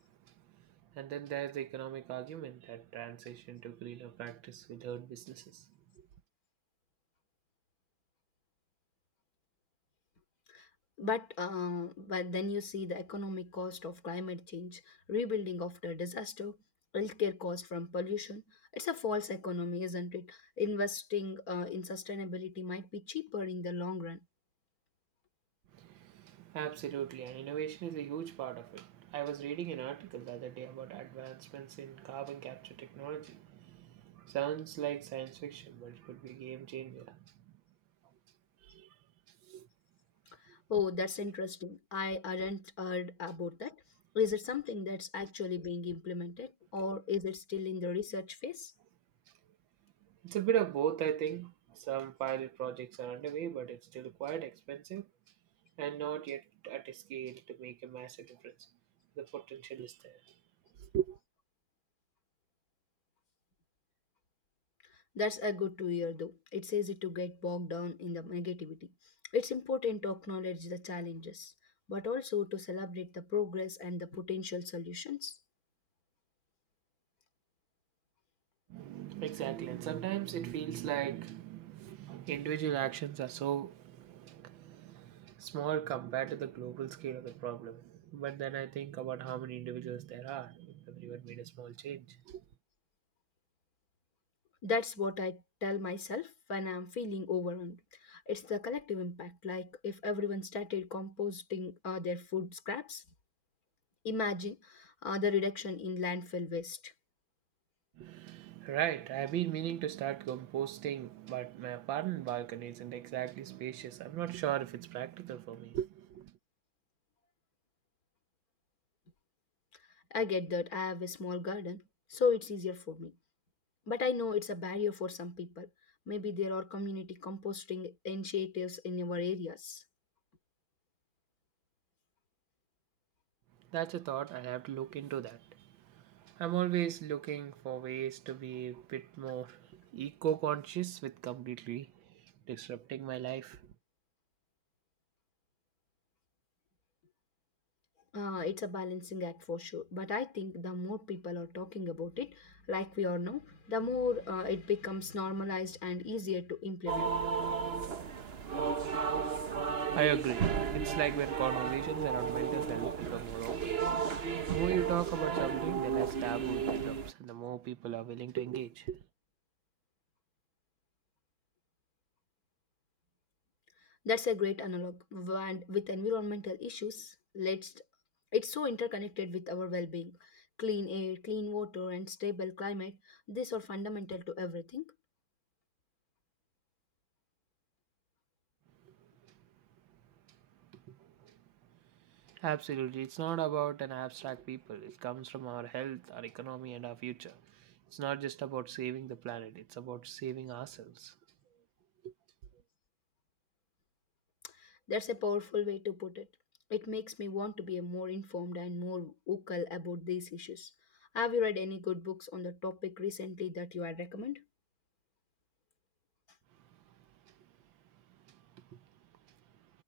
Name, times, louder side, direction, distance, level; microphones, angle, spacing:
voice 1, 0.9-5.6 25.7-37.2 38.6-38.9 39.5-39.7 50.2-55.1 55.8-58.5 59.2-60.3 60.9-61.2 78.7-92.4 108.0-116.3 133.7-143.7 159.6-163.7 164.1-169.0 190.7-191.4 192.3-201.1 202.0-202.1 218.3-218.8, right 11 dB, 70° right, 1.6 m, -38 dB
voice 2, 11.0-16.6 16.9-18.4 18.7-24.2 40.7-43.8 44.1-48.7 65.1-68.9 69.3-71.5 71.9-75.4 94.6-103.0 104.0-106.9 120.1-121.8 122.1-123.2 123.9-125.7 126.1-129.8 148.1-157.1 174.0-177.7 178.3-184.9 204.6-206.3 206.7-210.7 211.1-214.4, left 4 dB, 45° left, 3.3 m, -36 dB
sound 1, 156.9-167.1, right 6 dB, 45° right, 0.8 m, -33 dB
omnidirectional pair, 2.3 m